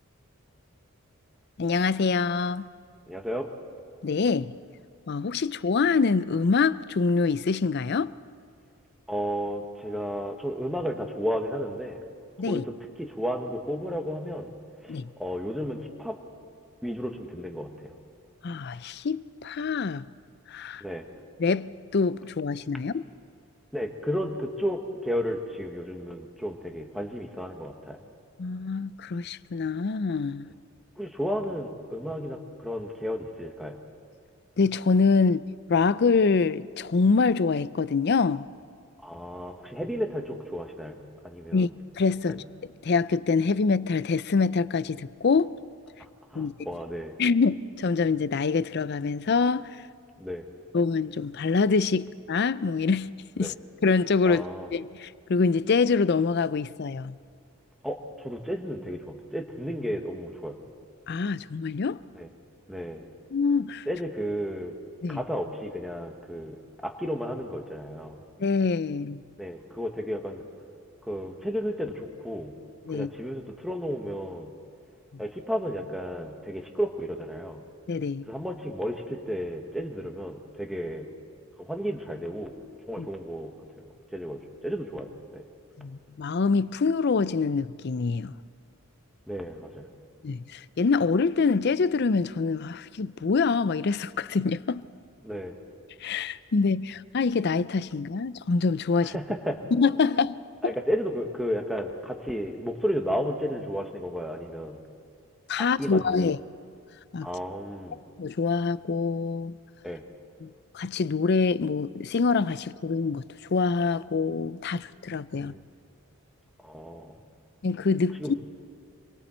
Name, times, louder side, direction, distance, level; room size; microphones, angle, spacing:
voice 1, 1.6-2.7 4.0-4.5 5.1-8.1 12.4-12.7 14.9-15.1 18.4-20.0 20.5-20.8 21.4-23.0 28.4-30.5 34.6-38.5 41.5-41.7 42.0-45.6 46.3-46.5 47.2-49.7 50.7-53.5 53.8-57.2 61.1-62.0 63.3-63.9 65.0-65.2 68.4-69.2 72.9-73.1 75.1-75.2 77.9-78.3 83.0-83.1 85.8-88.4 90.2-94.8 96.0-99.2 99.7-100.4 100.6-100.7 105.5-106.4 107.1-107.3 108.2-109.5 110.4-113.2 113.5-115.5 117.6-118.3, left 4 dB, 50° left, 0.4 m, -25 dB
voice 2, 3.1-3.5 9.1-12.0 12.5-14.5 14.8-16.2 16.8-17.9 20.8-21.1 23.7-28.0 31.0-33.8 39.0-41.7 42.3-42.4 46.3-47.1 50.2-50.4 53.4-53.5 54.2-54.7 57.8-60.6 62.1-62.3 62.7-63.1 63.9-64.7 65.1-66.6 66.8-68.2 69.4-70.4 71.0-72.5 72.9-74.5 75.2-77.6 78.3-81.1 81.6-82.5 82.9-83.5 84.1-85.4 89.3-89.9 95.2-95.6 99.0-99.6 100.6-104.8 105.6-106.3 107.2-108.0 109.8-110.0 115.3-115.6 116.6-117.1 118.2-118.3, equal, ahead, 1.4 m, -33 dB
27.5 x 23.0 x 4.4 m
head